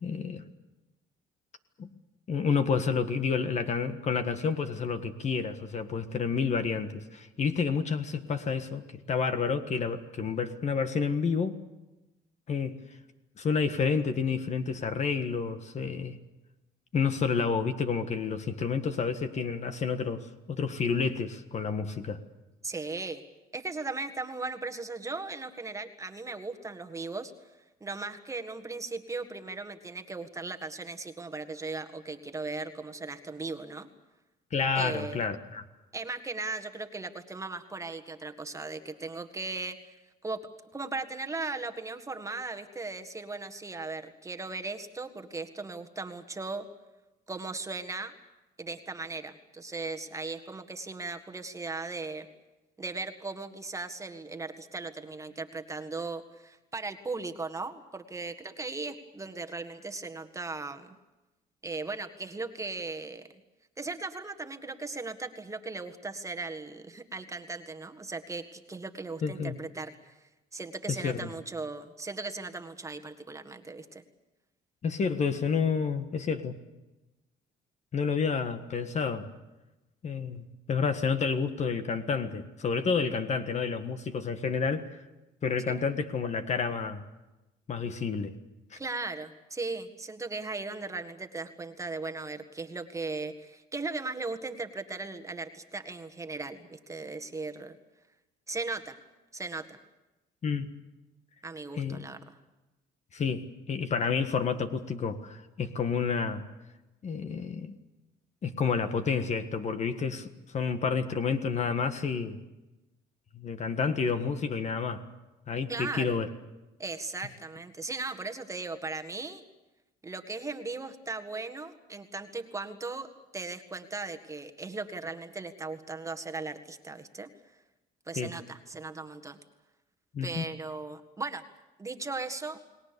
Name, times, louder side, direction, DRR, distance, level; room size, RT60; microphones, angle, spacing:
voice 1, 0.0-0.4 1.8-1.9 2.3-11.6 12.5-12.8 13.4-16.2 16.9-22.2 34.5-35.6 69.2-69.6 71.0-71.3 74.8-76.6 77.9-79.3 80.0-84.9 85.4-87.0 87.7-88.3 88.7-88.8 100.4-100.7 101.7-102.0 103.1-106.4 107.0-107.7 108.4-112.4 113.3-115.0 115.5-116.3 128.2-128.3 130.1-130.4, left 5 dB, 40° left, 9 dB, 1.7 m, -30 dB
voice 2, 22.6-23.2 23.5-27.3 27.8-33.9 34.7-35.3 35.9-40.0 40.2-40.4 40.7-46.7 47.3-48.1 48.6-52.3 52.8-60.9 61.6-63.3 63.8-70.1 70.5-74.0 85.7-85.8 88.8-97.8 98.5-99.0 99.3-99.8 101.4-102.4 115.7-116.2 116.8-119.4 120.0-123.1 123.3-127.3 128.1-129.4 130.2-131.4 131.8-132.6, right 3 dB, 20° right, 6 dB, 1.7 m, -37 dB
30.0 x 19.5 x 6.9 m, 1.1 s
cardioid pair, 110°, 17 cm